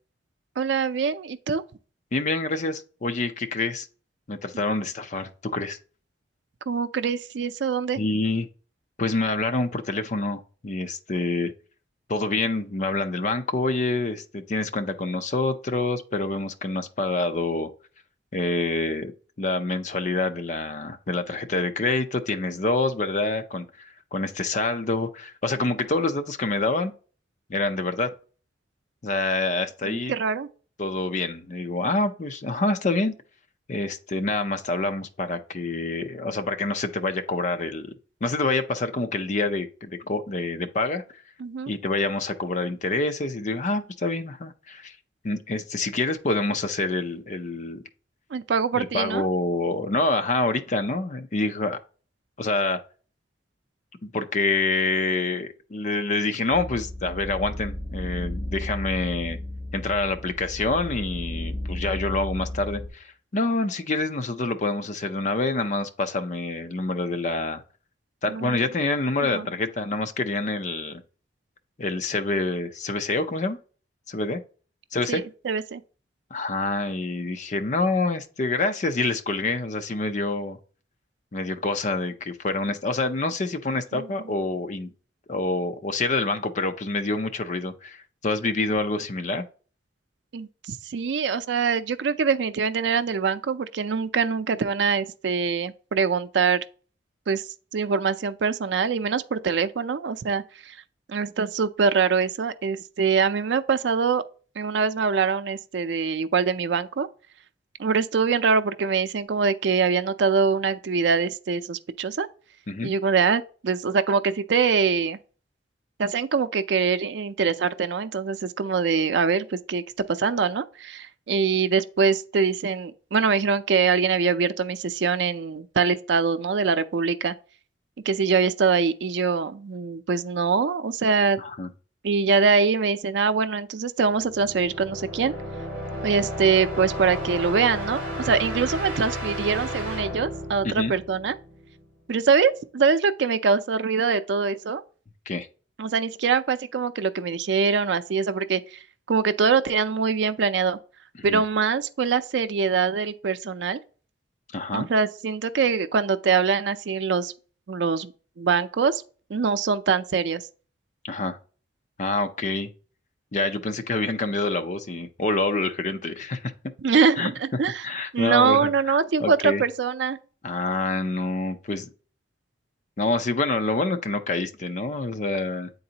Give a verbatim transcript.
Hola, bien, ¿y tú? Bien, bien, gracias. Oye, ¿qué crees? Me trataron de estafar, ¿tú crees? ¿Cómo crees? ¿Y eso dónde? Y pues me hablaron por teléfono y este, todo bien, me hablan del banco, oye, este, tienes cuenta con nosotros, pero vemos que no has pagado eh, la mensualidad de la, de la tarjeta de crédito, tienes dos, ¿verdad? Con, con este saldo. O sea, como que todos los datos que me daban eran de verdad. O sea, hasta Mm, Qué ahí raro. todo bien. Le digo, ah, pues, ajá, está bien. Este, nada más te hablamos para que, o sea, para que no se te vaya a cobrar el, no se te vaya a pasar como que el día de, de, co- de, de paga y Ujú. te vayamos a cobrar intereses. Y digo, ah, pues está bien, ajá. Mm, Este, si quieres podemos hacer el, el, El pago por el ti, ¿no? pago, no, ajá, ahorita, ¿no? Y dijo, ah, o sea, porque le- les dije, no, pues a ver, aguanten, eh, déjame entrar a la aplicación y pues ya yo lo hago más tarde. No, si quieres nosotros lo podemos hacer de una vez, nada más pásame el número de la... tar- Bueno, ya Mm, tenían el número de la Ajá. tarjeta, nada más querían el, el C B, C B C o ¿cómo se llama? ¿C B D? Sí, ¿C B C? debe ser. Ajá, y dije, no, este, gracias, y les colgué, o sea, sí me dio me dio cosa de que fuera una estafa. O sea, no sé si fue una estafa Mm. o, in- o, o si era del banco, pero pues me dio mucho ruido. ¿Tú has vivido algo similar? Sí, o sea, yo creo que definitivamente no eran del banco porque nunca, nunca te van a, este, preguntar, pues, tu información personal y menos por teléfono. O sea, está súper raro eso. Este, a mí me ha pasado, una vez me hablaron, este, de igual de mi banco. Pero estuvo bien raro porque me dicen como de que había notado una actividad este sospechosa y Ujú. yo como de, ah, pues, o sea, como que sí te, te hacen como que querer interesarte, ¿no? Entonces es como de, a ver, pues, ¿qué, qué está pasando, no? Y después te dicen, bueno, me dijeron que alguien había abierto mi sesión en tal estado, ¿no? De la República y que si yo había estado ahí y yo, "Mm, pues no, o sea, Ajá. y ya de ahí me dicen, ah, bueno, entonces te vamos a transferir con no sé quién este, pues para que lo vean, ¿no? O sea, incluso me transfirieron, según ellos, a otra Ujú. persona. Pero ¿sabes? ¿Sabes lo que me causó ruido de todo eso? ¿Qué? O sea, ni siquiera fue así como que lo que me dijeron o así, o sea, porque como que todo lo tenían muy bien planeado, pero Ujú. más fue la seriedad del personal. O Ajá. sea, siento que cuando te hablan así los, los bancos no son tan serios. Ajá. Ah, ok. Ya, yo pensé que habían cambiado la voz y... Oh, lo hablo el gerente. No, No, pero... no, no, sí fue Ok. otra persona. Ah, no, pues... No, sí, bueno, lo bueno es que no caíste, ¿no? O sea...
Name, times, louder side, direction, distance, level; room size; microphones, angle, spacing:
voice 1, 0.6-1.6 6.7-8.0 29.8-30.5 41.4-41.7 48.3-49.3 68.3-68.6 69.3-69.5 75.1-75.8 83.9-84.1 90.3-96.6 97.3-97.4 97.7-100.8 101.1-104.2 104.6-107.1 107.8-112.3 112.8-115.2 116.0-119.8 120.1-127.3 128.1-131.4 132.0-135.3 136.0-141.4 142.1-144.8 145.8-148.8 149.1-150.8 151.2-153.8 154.7-157.3 157.7-158.1 158.4-159.0 159.3-160.4 166.8-167.9 168.1-170.2, right 5 dB, 70° right, 0.4 m, -23 dB
voice 2, 2.1-3.9 4.3-5.8 8.0-8.5 9.0-11.5 12.1-17.7 18.3-19.1 19.4-26.9 27.5-28.1 29.0-30.1 30.8-33.1 33.7-37.9 38.2-41.0 41.7-44.9 45.2-47.8 48.8-51.8 52.4-52.8 54.0-59.4 59.7-67.6 68.2-71.0 71.8-73.6 74.1-74.4 74.9-75.2 76.3-80.6 81.3-84.9 85.3-89.4 112.7-112.9 131.4-131.7 140.6-140.9 145.3-145.5 151.3-151.4 154.5-154.9 161.0-161.4 162.0-162.7 163.3-166.5 167.2-167.3 167.8-169.6 170.4-171.9 173.0-175.7, left 3 dB, 40° left, 0.5 m, -27 dB
sound 1, 56.5-62.9, left 1 dB, 20° left, 3.1 m, -34 dB
sound 2, 134.1-141.8, left 1 dB, 5° right, 2.5 m, -33 dB
8.6 x 4.0 x 2.8 m
head